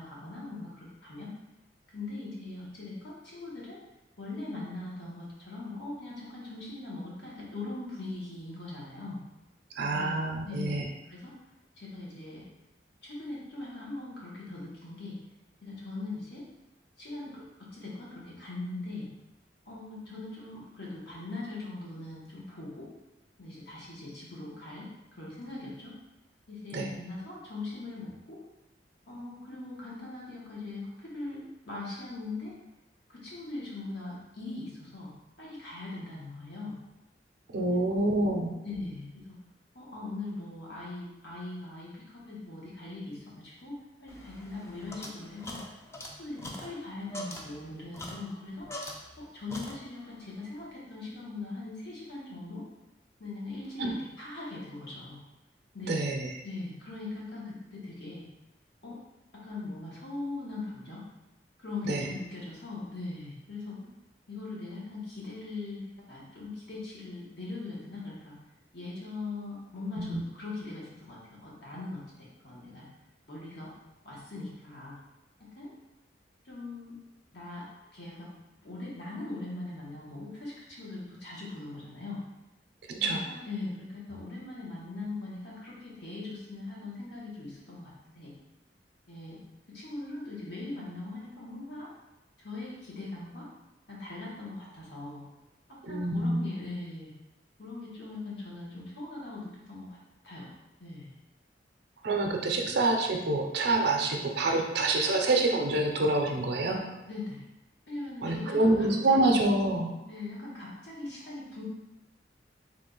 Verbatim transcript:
뭔가 그렇게 가면. 근데 이제 어찌 됐건 친구들은 원래 만나던 것처럼 "어 그냥 잠깐 점심이나 먹을까?" 약간 요런 분위기인 거잖아요. 그래서 아 네네. 예. 그래서 제가 이제 최근에 좀 약간 한 번 그렇게 더 느낀 게 그러니까 저는 이제 시간을 그 어찌 됐건 그렇게 갔는데 어 저는 좀 그래도 반나절 정도는 좀 보고 근데 이제 다시 이제 집으로 갈 그럴 생각이었죠. 이제 네. 만나서 점심을 먹고 어 그리고 간단하게 약간 이제 커피를 마셨는데 그 친구들이 전부 다 일이 있어서 빨리 가야 된다는 거예요. 그래서 오. 네네. 그래서 "어 아 오늘 뭐 아이 아이가 아이 픽업해서 뭐 어디 갈 일이 있어 가지고 빨리 가야 된다." 뭐 이런 식으로 해서 어 네 빨리 가야 되는 거예요 오늘은. 좀 그래서 어 저는 사실 약간 제가 생각했던 시간보다 한 세 시간 정도는 그냥 일찍 이렇게 파하게 된 거죠. 네. 네. 네. 그러니까 약간 그때 되게 어 약간 뭔가 서운한 감정? 그런 게 좀 네. 느껴져서 네 그래서 '이거를 내가 약간 기대를 약간 좀 기대치를 내려둬야 되나?' 그러니까 예전 뭔가 저는 또 그런 기대가 있었던 것 같아요. 어 나는 어찌 됐건 내가 멀리서 왔으니까 약간 좀 나 이렇게 약간 오래 나는 오랜만에 만나는 거고 사실 그 친구들은 또 자주 보는 거잖아요. 그쵸. 그러니까 예 그러니까 약간 오랜만에 만난 거니까 그렇게 대해 줬으면 하는 생각이 좀 있었던 것 같은데 예 그 친구들은 또 이제 매일 만나고 하니까 뭔가 저의 기대감과 약간 달랐던 것 같아서 약간 고런 게 음. 예 고런 게 좀 약간 저는 좀 서운하다고 느꼈던 것 같아요. 네. 그러면 그때 식사하시고 차 마시고 바로 다시 서 세 시간 운전해서 돌아오신 거예요? 네네. 왜냐면은 아니 저는 그러면 갑자기 서운하죠. 네 약간 갑자기 시간이 붕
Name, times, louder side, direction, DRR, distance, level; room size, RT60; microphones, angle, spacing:
voice 1, 0.0-1.4 1.9-3.8 4.2-9.2 9.9-10.1 10.4-10.8 11.1-11.3 11.8-12.4 13.0-15.1 15.6-16.4 17.0-19.1 19.7-22.9 23.4-25.9 26.5-28.4 29.1-32.5 33.1-35.1 35.4-36.7 37.9-38.0 38.2-38.3 38.6-39.3 39.7-43.7 44.0-45.6 46.2-48.7 49.2-52.6 53.2-55.2 55.7-56.0 56.4-58.2 58.8-59.0 59.3-61.1 61.6-63.8 64.3-68.4 68.7-72.9 73.3-73.7 74.0-75.0 75.4-75.7 76.4-76.9 77.3-78.3 78.6-82.2 83.0-88.3 89.1-89.4 89.7-91.9 92.4-93.5 93.9-95.2 95.7-97.1 97.6-100.0 100.2-100.5 100.8-101.2 106.6-106.8 107.1-107.4 107.9-108.7 109.1-109.4 110.1-111.6, left 2 dB, 65° left, -6 dB, 1.3 m, -40 dB
voice 2, 9.7-10.9 26.7-26.9 37.5-38.5 53.8-53.9 55.8-56.4 61.8-62.1 69.9-70.2 82.9-83.2 95.8-96.4 102.0-106.8 108.2-109.9, right 2 dB, 65° right, 2 dB, 0.5 m, -27 dB
sound 1, 44.1-49.2 49.5-50.2, left 1 dB, 15° left, 0.4 m, -43 dB
3.6 x 2.4 x 3.8 m, 0.97 s
head